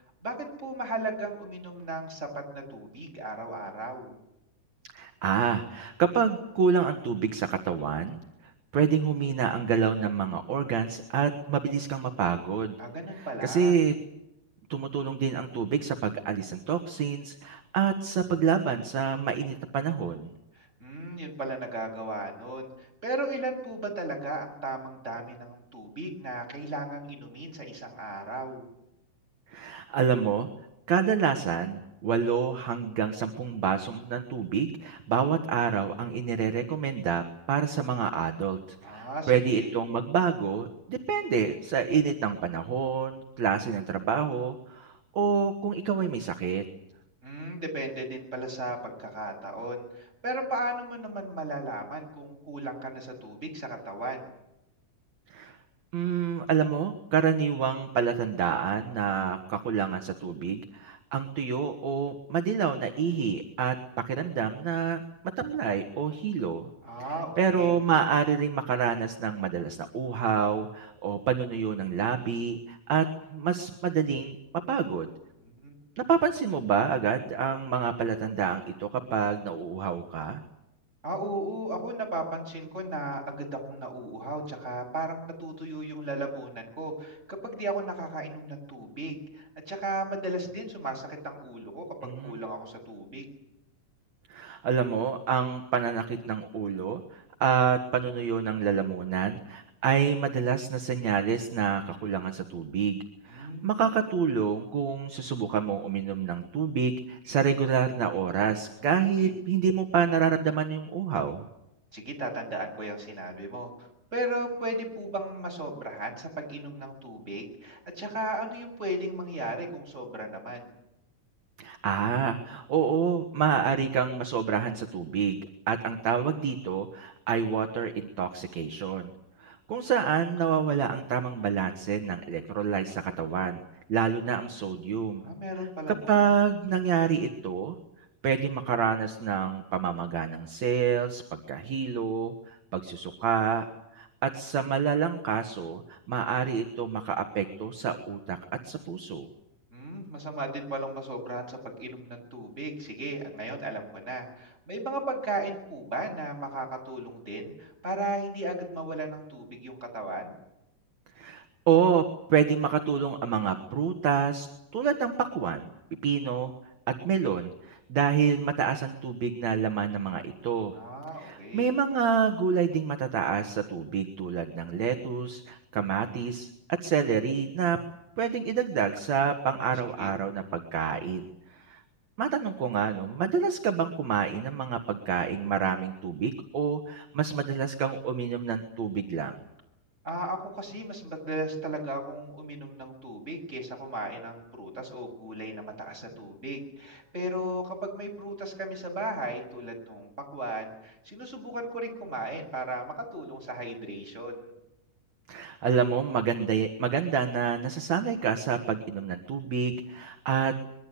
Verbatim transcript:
Bakit po mahalagang uminom ng sapat na tubig araw-araw? Ah, kapag kulang ang tubig sa katawan, pwedeng humina ang galaw ng mga organs at mabilis kang mapagod. Ah, ganun Kasi pala. tumutulong din ang tubig sa pag-alis ng toxins at sa paglaban sa mainit na panahon. Hmm, yun pala nagagawa nun. Pero ilan po ba talaga ang tamang dami ng tubig na kailangang inumin sa isang araw? Alam mo, kadalasan walo hanggang sampung basong ng tubig bawat araw ang inirerekomenda para sa mga adult. Ah, Pwede sige. itong magbago depende sa init ng panahon, klase ng trabaho, o kung ikaw ay may sakit. Hmm, depende din pala sa pagkakataon. Pero paano mo naman malalaman kung kulang ka na sa tubig sa katawan? Hmm, alam mo, karaniwang palatandaan na kakulangan sa tubig ang tuyo o madilaw na ihi at pakiramdam na matamlay o hilo. Ah, Pero okay. maaari ring makaranas ng madalas na uhaw o panunuyo ng labi at mas madaling mapagod. Mhm. Napapansin mo ba agad ang mga palatandaang ito kapag nauuhaw ka? Ah, oo. Ako napapansin ko na agad akong nauuhaw tsaka parang natutuyo yung lalamunan ko kapag di ako nakakainom ng tubig. At tsaka madalas din sumasakit ang ulo ko kapag Hmm. kulang ako sa tubig. Alam mo, ang pananakit ng ulo at panunuyo ng lalamunan ay madalas na senyales na kakulangan sa tubig. Hmm. Makakatulong kung susubukan mong uminom ng tubig sa regular na oras kahit hindi mo pa nararamdaman yung uhaw. Sige, tatandaan ko yung sinabi mo. Pero pwede po bang masobrahan sa pag-inom ng tubig? At tsaka ano yung pwedeng mangyari kung sobra naman? Ah, oo, maaari kang masobrahan sa tubig at ang tawag dito ay water intoxication, kung saan nawawala ang tamang balanse ng electrolytes sa katawan, lalo na ang sodium. Ah, meron pala ganun. Kapag nangyari ito, pwede makaranas ng pamamaga ng cells, pagkahilo, pagsusuka, at sa malalang kaso, maaari ito makaapekto sa utak at sa puso. Hmm, masama din palang masobrahan sa pag-inom ng tubig. Sige, ngayon alam ko na. May mga pagkain po ba na makakatulong din para hindi agad mawala ng tubig yung katawan? O puwedeng makatulong ang mga prutas tulad ng pakwan, pipino, at melon dahil mataas ang tubig na laman ng mga ito. Ah, May okay. mga gulay ding matataas sa tubig tulad ng lettuce, kamatis, at celery na pwedeng idagdag sa Sige. pang-araw-araw na pagkain. Matanong ko nga 'no, madalas ka bang kumain ng mga pagkaing maraming tubig o mas madalas kang uminom ng tubig lang? Ah, ako kasi mas madalas talaga akong uminom ng tubig kaysa kumain ng prutas o gulay na mataas sa tubig. Pero kapag may prutas kami sa bahay tulad ng pakwan, sinusubukan ko rin kumain para makatulong sa hydration. Alam mo maganda maganda na nasasanay ka sa pag-inom ng tubig at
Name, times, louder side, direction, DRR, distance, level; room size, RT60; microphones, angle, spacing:
voice 1, 0.2-4.2 12.8-13.8 20.6-28.7 38.8-39.7 47.2-54.3 66.8-67.8 75.5-75.7 81.0-93.3 103.3-103.7 108.8-108.9 109.2-109.3 111.9-120.7 135.2-136.2 149.7-160.4 170.7-171.7 179.6-180.1 190.0-204.5, right 1 dB, 20° right, 3 dB, 7.3 m, -35 dB
voice 2, 4.9-8.2 8.7-12.7 13.1-14.0 14.7-20.3 29.5-30.5 30.9-46.6 55.3-55.6 55.9-63.8 64.1-65.0 65.4-66.7 67.0-74.4 74.7-75.1 76.0-80.4 92.0-92.3 94.3-103.0 103.2-111.5 121.6-125.4 125.7-129.1 129.4-133.6 133.9-135.2 136.1-137.8 138.2-143.7 144.0-148.4 148.6-149.3 161.2-164.5 164.7-165.7 166.0-166.5 166.9-170.7 171.2-177.8 178.2-181.8 182.2-189.4 205.3-210.6, right 7 dB, 60° right, 7 dB, 2.7 m, -28 dB
25.5 x 22.5 x 8.5 m, 0.87 s
omnidirectional pair, 3.8 m